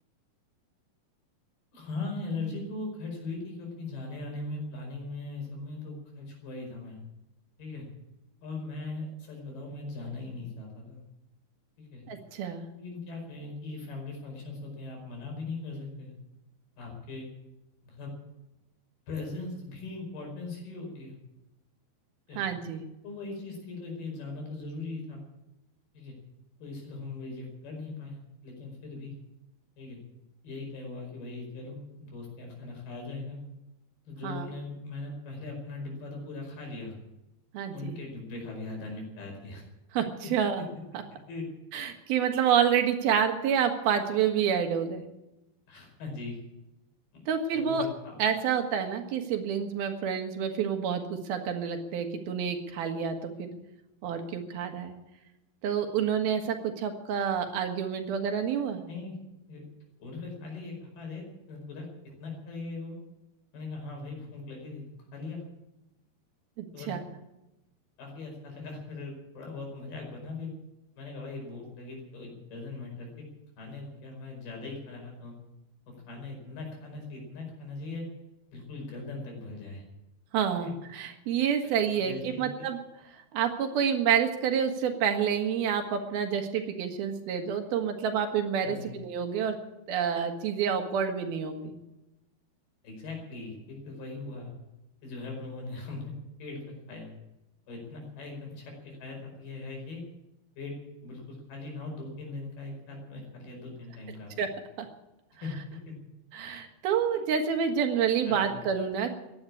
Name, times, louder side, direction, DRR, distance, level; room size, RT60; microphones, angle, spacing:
voice 1, 1.7-7.0 7.6-7.9 8.4-11.0 11.8-12.0 12.8-16.1 16.8-17.3 17.8-18.1 19.1-21.2 22.3-22.4 23.0-25.2 25.9-26.1 26.6-28.2 28.4-29.1 29.8-30.0 30.4-33.4 34.1-37.0 37.7-39.6 41.3-41.4 45.7-46.4 47.1-47.2 47.6-48.1 58.9-59.2 59.5-59.6 60.0-63.0 63.5-64.8 65.1-65.4 66.7-66.9 68.0-70.5 71.0-73.3 73.6-75.3 75.9-78.0 78.5-79.8 80.6-80.7 81.6-82.4 88.7-89.0 92.8-94.5 95.0-96.1 96.4-97.1 97.7-100.0 100.6-100.7 101.0-104.3 105.4-105.5 105.9-106.0 108.3-108.6, left 3 dB, 80° left, 1 dB, 7.0 m, -40 dB
voice 2, 12.1-12.7 22.4-22.9 34.2-34.5 37.5-38.0 39.9-40.7 40.9-41.0 41.7-45.0 47.3-47.9 48.2-53.6 54.0-55.0 55.6-58.8 66.6-67.0 80.3-82.8 83.1-89.6 89.9-91.8 104.4-104.5 104.8-104.9 106.3-109.1, right 7 dB, 75° right, 5 dB, 3.4 m, -28 dB
15.5 x 10.5 x 8.6 m, 0.94 s
omnidirectional pair, 4.4 m